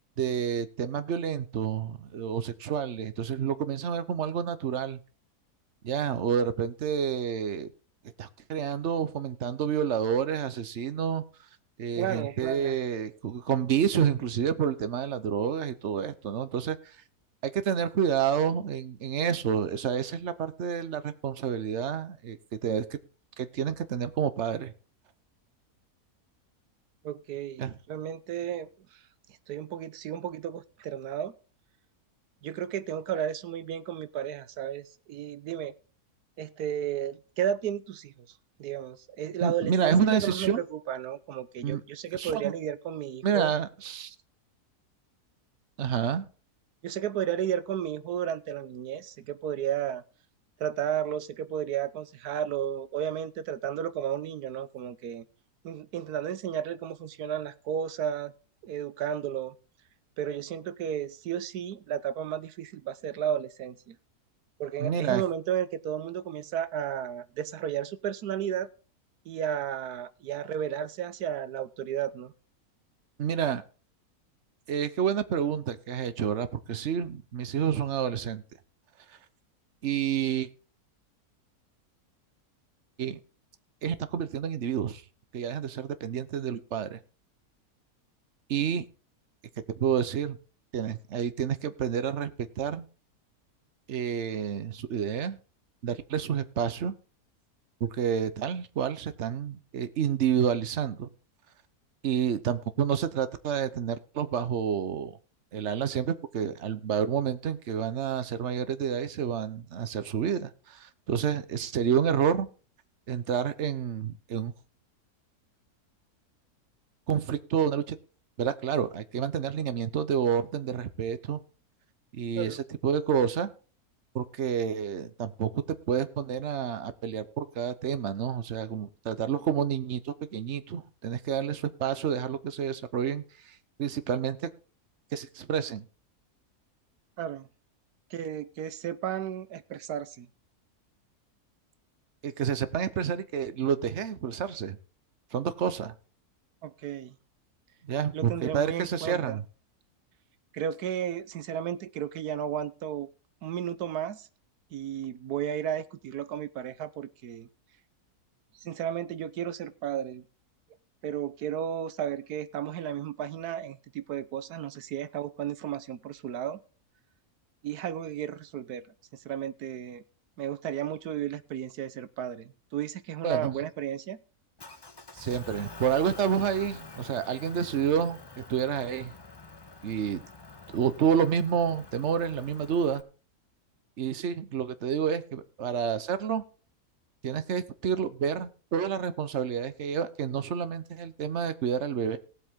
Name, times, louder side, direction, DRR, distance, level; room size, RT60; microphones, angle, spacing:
voice 1, 0.2-5.0 5.8-7.7 8.2-11.2 11.8-16.8 17.4-22.4 22.6-23.0 23.4-24.7 27.6-27.7 39.4-40.6 41.6-41.8 42.1-42.5 43.2-44.1 45.8-46.3 64.8-65.2 73.2-73.6 74.7-78.4 79.8-80.5 83.0-83.2 83.8-85.0 85.3-87.0 88.5-88.8 89.8-90.4 90.7-92.8 93.9-95.4 95.8-96.9 97.8-101.1 102.0-105.2 105.5-112.5 113.1-114.5 117.1-118.0 118.4-121.4 122.1-123.5 124.1-133.5 133.8-134.5 135.1-135.8 142.2-144.8 145.3-145.9 147.9-149.4 173.2-173.6 175.1-179.1 179.8-180.2 180.7-183.0 184.0-186.4 187.2-192.2, right 8 dB, 50° right, 13 dB, 1.1 m, -29 dB
voice 2, 12.0-12.8 27.0-28.7 29.5-31.3 32.4-35.7 36.4-38.1 38.6-43.5 46.8-50.0 50.6-55.2 55.6-58.3 58.6-59.5 60.2-64.0 64.6-68.7 69.3-72.3 122.3-122.6 137.2-137.5 138.1-140.3 146.6-147.1 148.1-149.4 150.5-153.1 153.4-154.3 154.7-157.5 158.5-160.2 161.0-166.6 167.6-168.8 169.2-170.0 170.4-174.2, right 10 dB, 85° right, 15 dB, 1.3 m, -33 dB
Motor vehicle (road) / Engine, 174.6-183.0, left 3 dB, 20° left, 0.7 m, -47 dB
18.0 x 8.0 x 3.7 m, 0.36 s
omnidirectional pair, 1.6 m